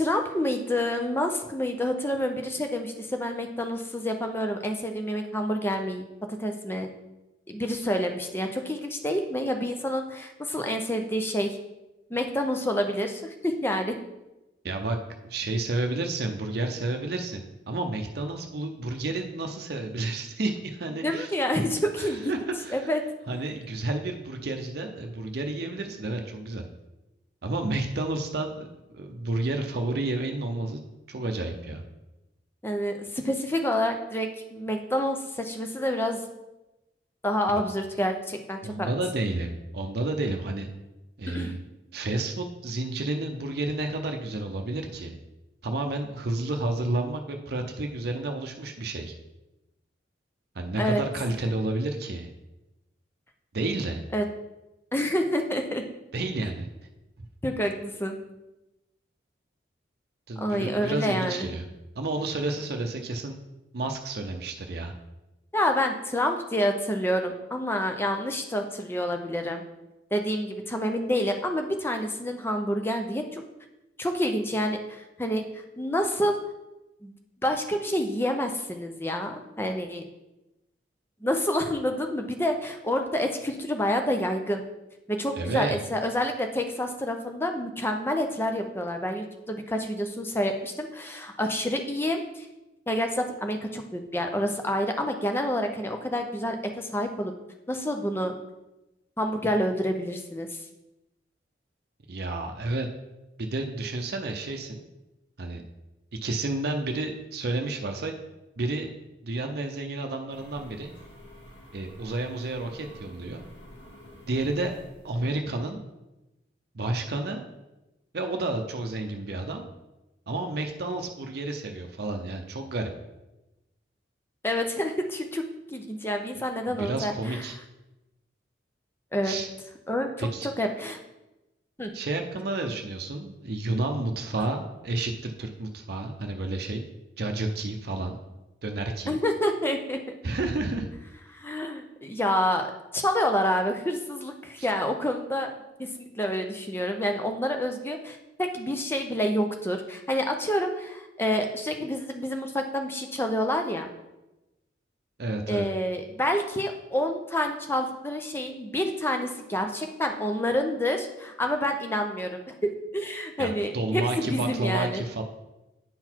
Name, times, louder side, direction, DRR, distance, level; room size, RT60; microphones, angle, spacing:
voice 1, 0.0-6.0 6.3-6.9 7.5-11.6 12.1-13.9 21.0-22.3 22.7-23.0 32.6-36.3 37.2-38.9 41.3-41.5 50.8-51.0 54.1-54.2 54.9-55.8 56.4-56.5 57.4-58.2 60.4-61.5 65.5-69.6 70.1-73.4 74.0-76.4 77.0-77.2 77.4-80.0 81.2-84.6 85.1-92.5 92.9-97.3 97.7-98.3 99.2-100.6 124.4-127.4 129.1-129.4 129.9-131.0 131.8-131.9 139.1-140.0 141.3-142.7 142.9-145.5 145.8-153.9 155.5-162.4 162.9-165.0, equal, 15° left, 5 dB, 0.6 m, -28 dB
voice 2, 14.6-15.0 15.2-21.3 22.0-22.9 23.3-26.7 27.4-28.7 28.9-30.8 31.1-31.8 38.6-40.7 41.2-41.6 41.9-45.2 45.6-49.1 50.5-52.3 53.5-54.0 56.1-56.7 60.3-61.6 62.0-63.4 63.7-64.9 85.4-85.8 102.1-102.9 103.4-104.8 105.4-105.6 106.2-108.1 108.6-108.9 109.2-110.9 111.7-113.4 114.3-114.7 115.0-115.8 116.7-117.4 118.1-119.6 120.3-122.9 126.7-127.5 129.2-129.5 130.2-130.5 131.9-136.8 137.2-138.2 138.6-139.2 140.2-140.9 144.6-144.7 155.2-155.7 163.4-165.2, right 2 dB, 60° right, 4 dB, 0.6 m, -30 dB
sound 1, 110.3-115.3, equal, 85° left, 2.0 m, -49 dB
9.6 x 3.9 x 4.5 m, 0.98 s
head